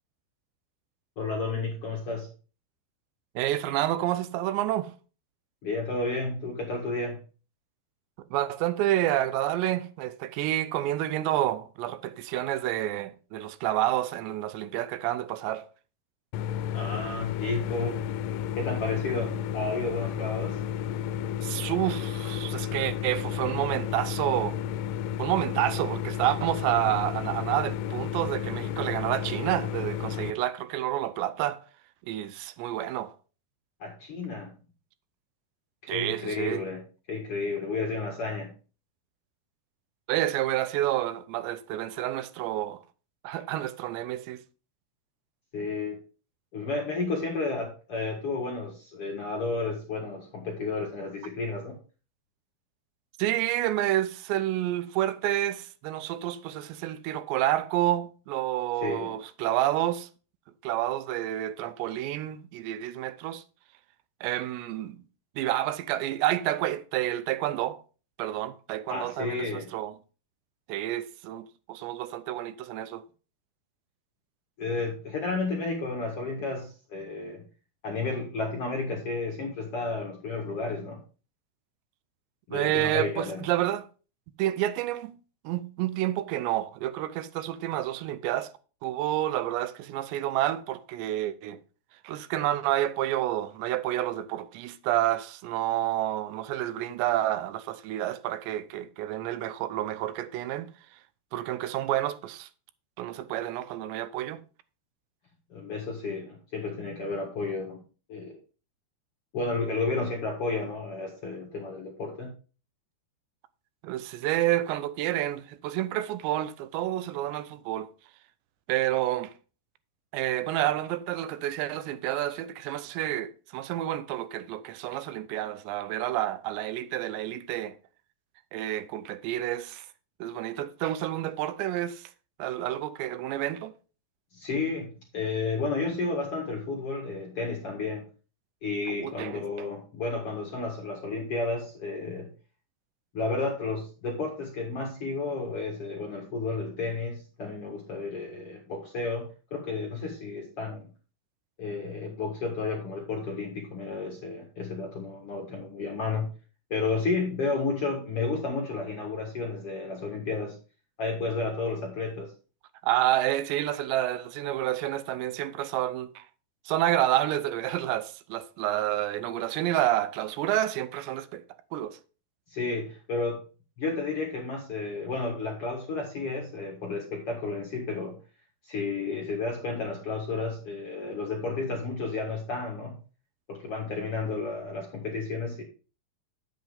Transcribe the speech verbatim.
Hola Dominic, ¿cómo estás? Hey Fernando, ¿cómo has estado, hermano? Bien, todo bien. ¿Tú qué tal tu día? Bastante agradable. Este, aquí comiendo y viendo las repeticiones de, de los clavados en las Olimpiadas que acaban de pasar. Ah, hijo, ¿qué tan parecido ha habido de unos clavados? Uf, es que eh, fue, fue un momentazo, un momentazo, porque estábamos a, a na- a nada de puntos de que México le ganara a China, de, de conseguirla, creo que el oro o la plata, y es muy bueno. A China. Qué Sí, sí, sí. increíble, qué increíble. Hubiera sido una hazaña. Ese hubiera sido ma- este, vencer a nuestro, a nuestro némesis. Sí. Pues Me- México siempre ha- eh, tuvo buenos eh, nadadores, buenos competidores en las disciplinas, ¿no? Sí, es el fuerte es de nosotros, pues ese es el tiro con arco, Sí. los clavados, clavados de trampolín y de diez metros. Em, y ah, básica, y, ay, taekwe- te- el taekwondo, perdón, Ah, taekwondo también es sí. nuestro, sí, es- somos, somos bastante bonitos en eso. Eh, generalmente México en las Olimpiadas eh, a nivel Latinoamérica sí- siempre está en los primeros lugares, ¿no? De Eh, Latinoamérica, o pues sea. la verdad, ti- ya tiene un, un- un tiempo que no. Yo creo que estas últimas dos Olimpiadas hubo, la verdad es que sí nos ha ido mal porque eh, pues es que no, no hay apoyo, no hay apoyo a los deportistas, no, no se les brinda las facilidades para que, que, que den el mejor, lo mejor que tienen, porque aunque son buenos, pues, pues no se puede, ¿no? Cuando no hay apoyo. Eso sí, siempre tiene que haber apoyo. eh, bueno, el, el gobierno siempre apoya, ¿no? Este tema del deporte. Pues, eh, cuando quieren, pues siempre fútbol, hasta todo se lo dan al fútbol. Pero Eh, bueno, hablando de lo que te decía de las Olimpiadas, fíjate que se me hace, se me hace muy bonito lo que, lo que son las Olimpiadas, a ver a la, a la élite de la élite eh, competir es, es bonito. ¿Te gusta algún deporte? ¿Ves al- algo que, algún evento? Sí, eh, bueno, yo sigo bastante el fútbol, eh, tenis también. Y Uh, tenis. cuando, bueno, cuando son las, las Olimpiadas, eh, la verdad, los deportes que más sigo es, eh, bueno, el fútbol, el tenis, también me gusta ver eh, boxeo. Creo que, no sé si están eh, boxeo todavía como deporte olímpico, mira, ese, ese dato no, no lo tengo muy a mano, pero sí, veo mucho, me gustan mucho las inauguraciones de las Olimpiadas, ahí puedes ver a todos los atletas. Ah, eh, sí, las, las, las inauguraciones también siempre son, son agradables de ver. Las, las, la inauguración y la clausura siempre son espectáculos. Sí, pero yo te diría que más, eh, bueno, la clausura sí es eh, por el espectáculo en sí, pero si, si te das cuenta en las clausuras, eh, los deportistas muchos ya no están, ¿no? Porque van terminando la- las competiciones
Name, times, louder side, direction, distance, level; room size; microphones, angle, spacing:
voice 1, 1.2-2.3 5.6-7.2 16.7-18.0 18.5-20.6 33.8-34.5 35.9-36.8 37.1-38.5 45.5-46.0 46.5-51.8 58.8-59.1 68.9-69.7 74.6-77.4 77.8-81.0 82.5-83.4 105.5-107.8 108.1-108.4 109.3-112.3 134.3-138.1 138.6-142.3 143.1-150.9 151.6-156.3 156.7-160.6 161.0-162.3 172.5-173.4 173.8-178.2 178.6-183.0 183.5-185.6, left 3 dB, 55° left, 1.7 m, -32 dB
voice 2, 3.4-4.9 8.3-15.7 21.4-24.6 25.2-31.6 32.1-33.1 35.9-36.6 40.1-42.8 43.2-44.4 53.2-60.1 60.6-63.4 64.2-65.0 65.4-67.8 68.2-70.0 70.7-73.0 82.5-83.9 84.4-85.2 85.5-88.5 88.8-91.6 92.0-100.7 101.3-102.5 103.0-104.4 113.8-117.9 118.7-119.3 120.1-127.8 128.5-129.9 130.2-132.0 132.4-133.7 138.9-139.4 162.8-166.2 166.7-171.4 171.7-172.0, right 13 dB, 85° right, 2.9 m, -29 dB
sound 1, 16.3-30.3, left 10 dB, 80° left, 2.5 m, -32 dB
9.3 x 7.5 x 3.6 m
omnidirectional pair, 5.0 m